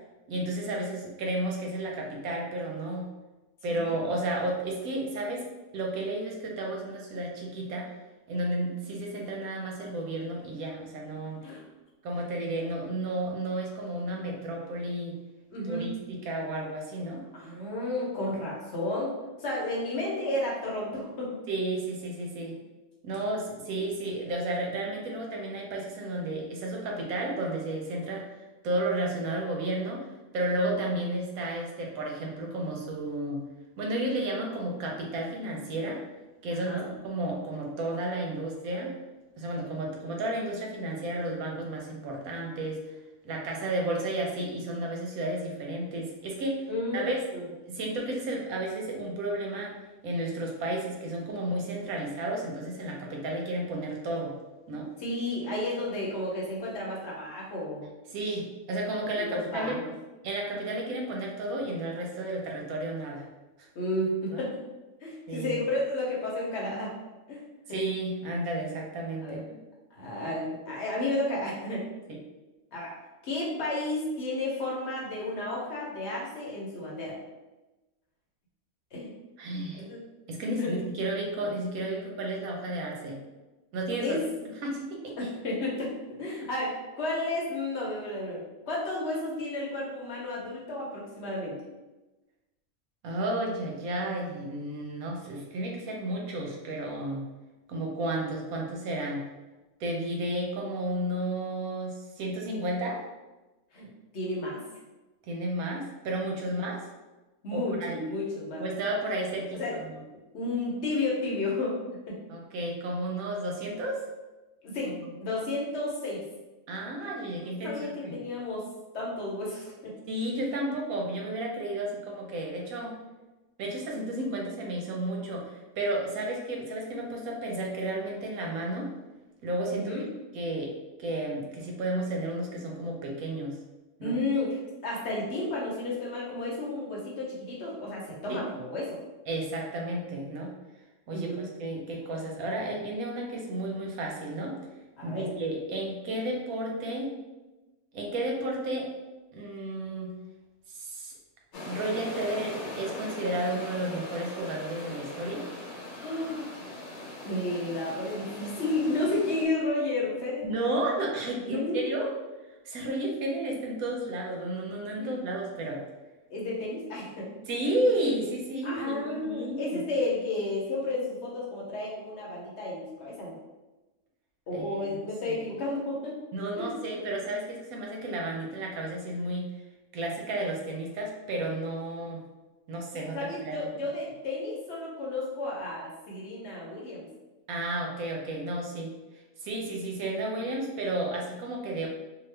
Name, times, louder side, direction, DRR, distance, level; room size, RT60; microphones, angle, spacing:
voice 1, 0.3-3.1 3.6-5.5 5.7-7.9 8.3-11.4 12.0-15.2 15.6-17.2 21.5-22.6 23.0-28.3 28.6-30.1 30.3-33.4 33.8-36.0 36.4-36.8 37.0-38.9 39.4-42.9 43.2-46.7 46.9-47.3 47.7-49.7 50.0-54.3 54.7-54.9 58.1-59.8 60.2-63.3 63.6-63.7 64.3-64.4 65.3-65.6 67.7-69.4 72.1-72.2 79.4-79.9 80.3-83.2 83.7-84.2 84.6-85.2 93.0-97.3 97.7-99.2 99.8-103.0 105.3-106.8 107.5-108.0 108.6-110.0 112.3-114.0 115.0-115.1 116.7-118.1 120.1-123.0 123.6-128.9 129.4-129.9 130.3-130.7 131.0-133.6 134.0-134.2 138.3-138.4 139.3-140.5 141.1-144.6 145.0-147.1 147.9-148.9 149.3-150.1 150.7-151.1 151.7-155.4 160.4-162.1 162.6-165.8 167.5-169.8 174.5-175.0 175.3-175.4 176.3-179.5 179.9-182.2 182.7-183.7 187.5-188.9 189.4-191.9, right 1 dB, 90° right, 0 dB, 1.1 m, -32 dB
voice 2, 15.5-15.9 17.3-19.1 19.4-21.4 36.6-36.9 46.7-47.5 55.0-57.9 59.2-59.8 63.8-64.6 65.0-66.9 67.3-67.4 67.7-67.8 69.2-69.4 69.9-71.8 72.7-72.9 73.2-77.1 78.9-79.1 79.7-80.0 80.6-80.7 84.0-84.2 85.2-91.6 103.7-103.9 104.1-104.6 107.4-108.6 109.5-109.8 110.3-111.8 112.1-112.2 114.6-114.9 115.2-116.2 117.6-118.7 118.9-119.9 129.8-130.0 134.0-138.9 141.1-141.5 145.0-145.3 156.0-156.5 157.2-160.5 161.4-161.8 165.0-165.1 166.3-167.3 168.6-173.3 174.5-176.2 176.5-176.8 182.9-187.1, left 2 dB, 60° left, -4 dB, 0.9 m, -32 dB
sound 1, 151.5-159.5, left 2 dB, 75° left, 1.2 m, -40 dB
2.9 x 2.3 x 3.2 m, 1.1 s
omnidirectional pair, 1.5 m